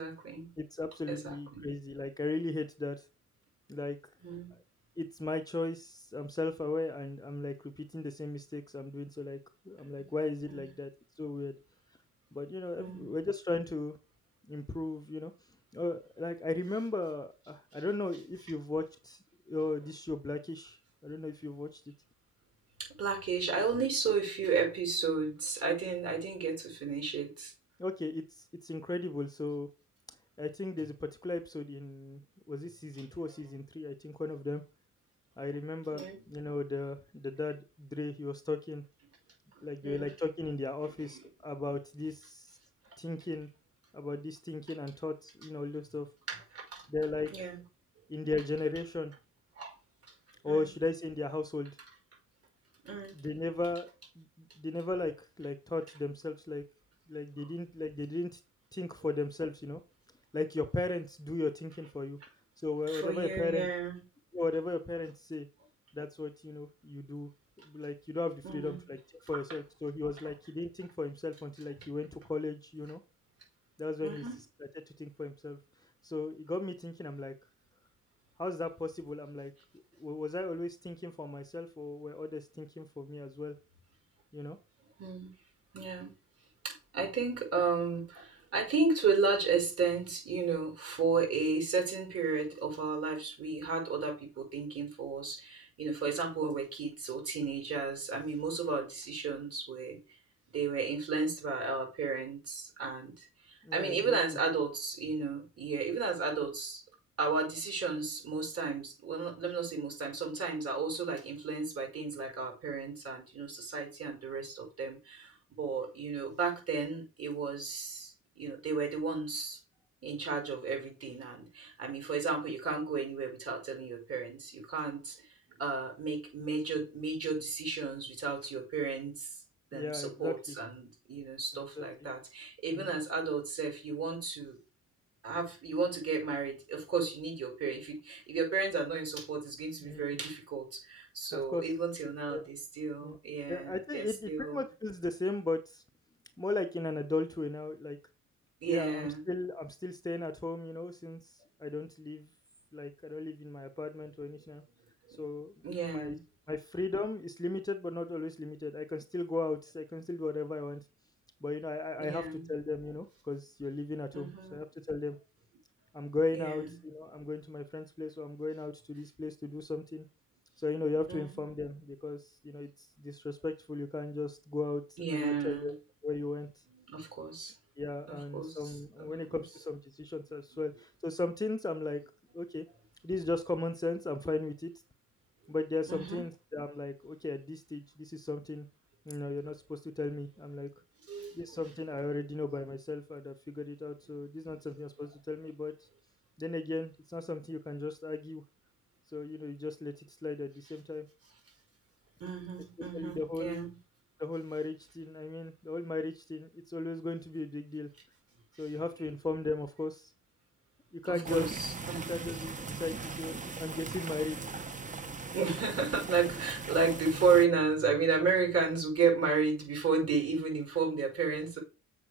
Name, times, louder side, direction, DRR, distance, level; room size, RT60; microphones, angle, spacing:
voice 1, 0.0-0.5 1.1-1.7 4.2-4.6 10.5-10.7 12.8-13.1 23.0-27.5 35.9-36.2 39.6-40.1 40.8-41.1 46.3-46.9 47.3-47.6 49.6-49.7 50.5-50.7 52.8-53.2 62.9-64.0 68.4-68.8 74.0-74.4 85.0-85.3 85.7-86.1 86.6-100.0 100.5-106.8 107.2-119.6 120.0-125.3 125.6-129.3 129.7-134.6 135.2-144.6 148.6-149.2 153.6-153.7 154.3-154.4 155.1-155.2 155.6-156.2 162.0-162.5 164.1-164.6 166.3-166.7 171.1-171.5 175.0-175.7 176.7-177.5 178.1-179.4 180.5-180.6 185.9-186.3 191.1-191.7 192.1-192.2 194.5-194.7 202.2-203.8 208.6-208.7 211.0-212.3 215.3-221.6, right 5 dB, 50° right, 3 dB, 5.5 m, -33 dB
voice 2, 0.6-3.1 3.7-4.0 5.0-9.4 9.6-10.9 11.2-11.6 12.3-14.0 14.5-15.3 15.7-19.2 19.5-21.8 27.8-29.7 30.4-32.2 32.5-34.6 35.4-38.8 39.6-42.6 43.0-43.5 43.9-46.1 46.9-47.5 48.1-49.1 50.4-51.8 53.1-53.9 54.1-56.6 57.1-58.4 58.7-59.8 60.3-62.2 62.6-63.7 64.3-65.5 65.9-67.3 67.6-73.0 73.8-74.2 75.0-77.3 78.4-79.5 80.0-83.5 84.3-84.6 103.6-104.2 129.7-130.3 131.8-131.9 132.7-132.9 139.8-140.1 141.3-141.6 142.3-142.5 143.0-143.2 143.5-145.8 146.4-148.0 148.7-151.3 151.6-152.3 152.7-154.6 155.2-156.1 156.5-160.8 161.4-165.2 165.9-170.1 170.6-174.8 175.1-175.8 176.0-176.5 177.8-182.0 182.3-182.7 183.0-184.7 185.5-188.7 189.1-190.7 191.3-195.9 196.4-198.4 199.1-201.1 202.9-203.7 204.2-207.9 208.6-210.1 210.9-211.5 212.1-214.4, left 2 dB, 10° left, 8 dB, 0.9 m, -37 dB
sound 1, 211.3-217.5, right 4 dB, 25° right, 0.9 m, -40 dB
7.3 x 5.0 x 6.3 m, 0.32 s
cardioid pair, 90°, 30 cm